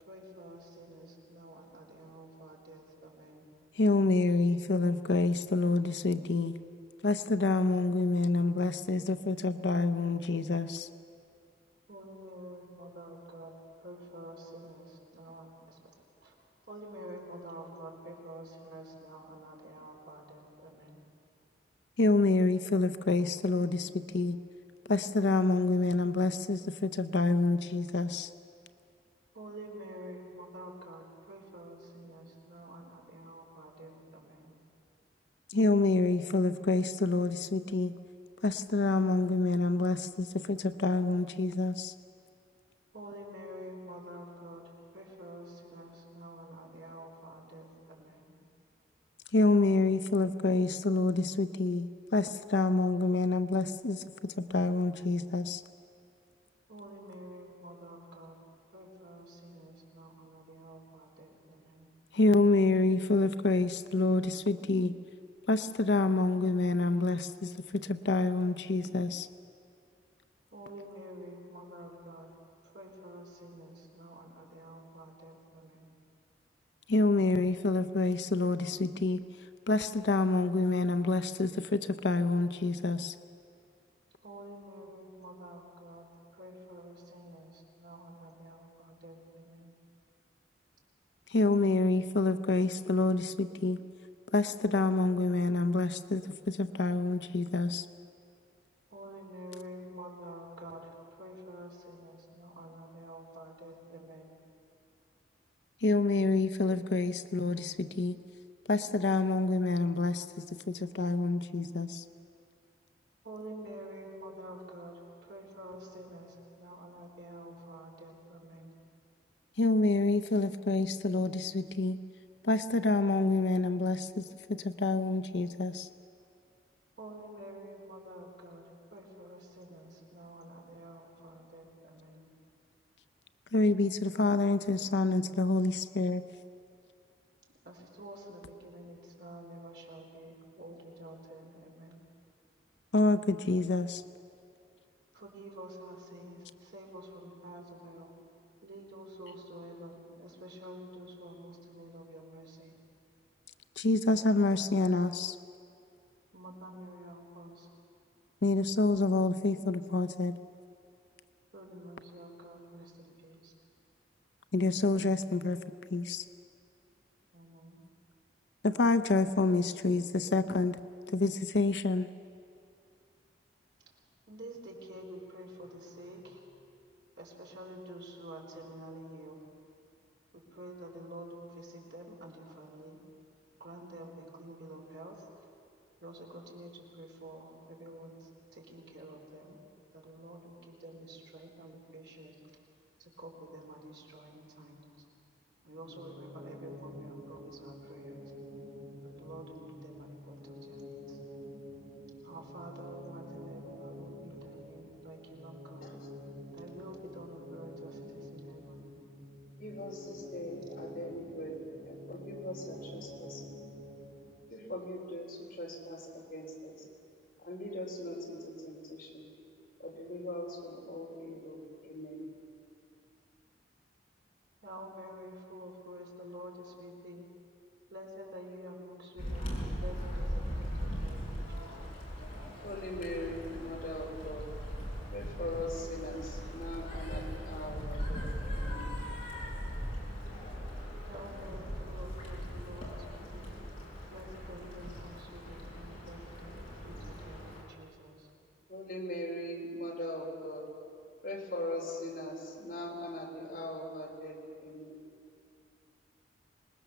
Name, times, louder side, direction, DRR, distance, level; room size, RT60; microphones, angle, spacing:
voice 1, 0.0-3.5 11.9-13.5 13.8-15.8 16.2-16.4 16.7-21.0 29.3-34.5 42.9-44.6 44.9-48.4 56.7-58.3 58.7-61.9 70.5-72.3 72.6-75.9 84.2-86.1 86.3-89.7 98.9-104.3 113.2-118.7 127.0-128.6 128.9-132.3 137.6-142.0 145.1-148.1 148.6-152.8 156.3-157.7 161.5-163.5 167.3-167.8 174.3-176.4 177.2-179.4 180.5-183.0 183.6-185.3 186.0-189.6 189.9-192.4 193.0-194.8 195.6-198.3 199.0-201.2 202.2-205.9 206.5-208.8 224.6-227.3 227.9-231.9 241.1-243.5 244.1-248.3, right 1 dB, 75° right, -1 dB, 4.2 m, -48 dB
voice 2, 3.8-6.6 7.0-10.9 22.0-24.4 24.9-28.3 35.5-37.9 38.4-41.9 49.3-55.6 62.1-64.9 65.5-69.3 76.9-79.2 79.7-83.1 91.3-93.8 94.3-97.8 105.8-108.2 108.7-110.3 110.7-112.0 119.6-122.0 122.4-125.9 133.5-136.2 142.9-144.0 153.8-155.4 158.4-160.4 164.5-165.6 165.9-166.2 168.6-170.8 171.1-172.1, left 3 dB, 75° left, 12 dB, 0.7 m, -28 dB
sound 1, 195.9-214.7, equal, 50° right, 6.1 m, -48 dB
voice 3, 209.6-211.6 211.9-213.5 214.5-216.9 217.4-219.3 219.8-222.3 232.6-234.5 235.1-238.3 238.5-239.0 248.7-250.7 251.2-255.0, left 1 dB, 50° left, -1 dB, 3.9 m, -41 dB
sound 2, 229.2-247.6, equal, 30° left, 5.6 m, -39 dB
25.5 x 20.0 x 7.0 m, 2.4 s
head